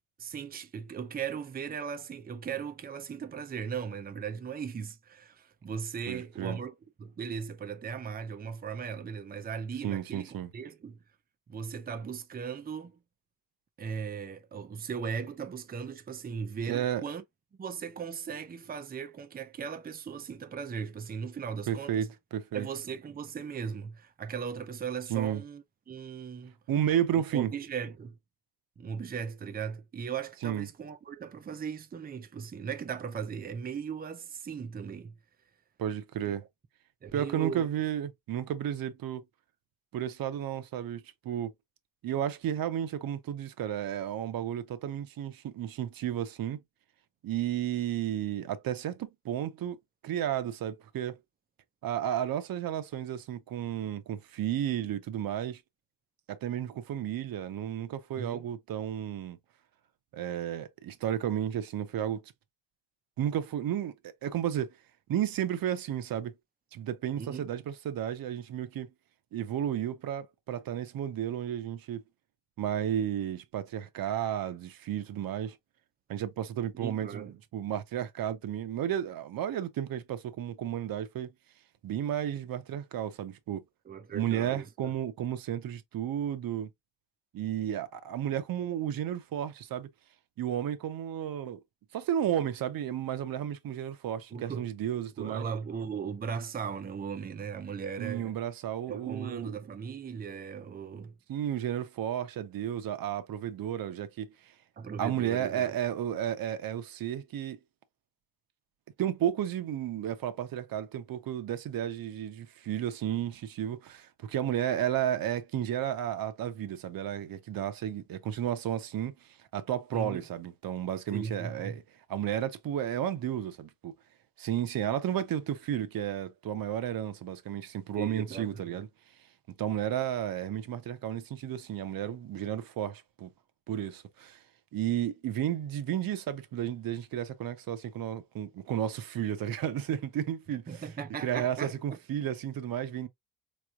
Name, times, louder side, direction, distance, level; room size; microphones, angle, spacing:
voice 1, 0.2-11.0 11.5-13.0 13.8-17.2 17.6-22.1 22.5-26.5 27.3-28.2 28.8-35.1 36.2-36.3 37.0-37.7 58.2-58.5 67.2-67.5 76.8-77.3 83.9-84.9 94.3-94.6 95.2-98.4 98.9-101.1 104.8-105.7 119.9-120.3 121.1-121.8 127.9-128.8 140.7-142.0, right 6 dB, 20° right, 0.5 m, -38 dB
voice 2, 6.1-6.6 9.8-10.5 16.7-17.0 21.7-22.7 25.1-25.4 26.7-27.5 30.4-30.7 35.8-36.4 37.1-39.3 39.9-41.5 42.0-46.6 47.2-49.8 50.0-51.2 51.8-55.6 56.3-59.4 60.1-62.2 63.2-64.7 65.1-66.3 66.7-68.9 69.3-72.0 72.6-75.6 76.1-81.3 81.8-83.6 84.1-86.7 87.3-89.9 90.4-91.6 91.9-95.4 98.0-99.6 101.3-104.3 105.0-107.6 109.0-119.1 119.5-121.8 122.1-123.9 124.4-128.9 129.6-133.3 133.7-134.4 134.7-140.8 141.2-143.1, right 10 dB, 55° right, 0.8 m, -32 dB
4.1 x 3.1 x 2.4 m
cardioid pair, 110°, 43 cm